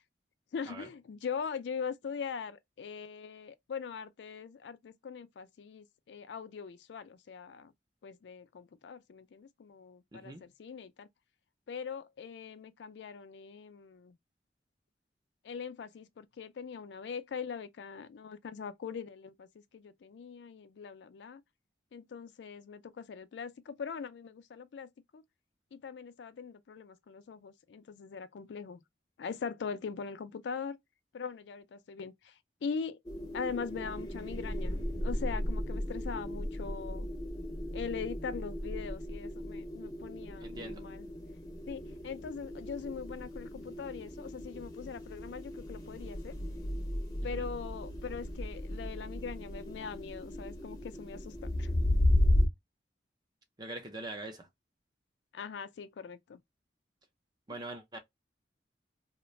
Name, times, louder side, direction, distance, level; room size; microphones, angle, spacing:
voice 1, 0.5-7.7 8.0-11.1 11.7-14.2 15.4-21.4 21.9-25.2 25.7-28.8 29.2-30.8 31.1-32.3 32.6-33.0 33.3-37.1 37.7-41.1 41.7-46.3 47.2-51.7 55.3-56.4, left 6 dB, 80° left, 0.4 m, -41 dB
voice 2, 10.1-10.5 40.4-40.8 47.3-47.5 53.6-54.5 57.5-58.0, right 2 dB, 25° right, 0.5 m, -43 dB
sound 1, 33.0-52.5, left 1 dB, 20° left, 0.5 m, -35 dB
2.4 x 2.1 x 3.0 m
head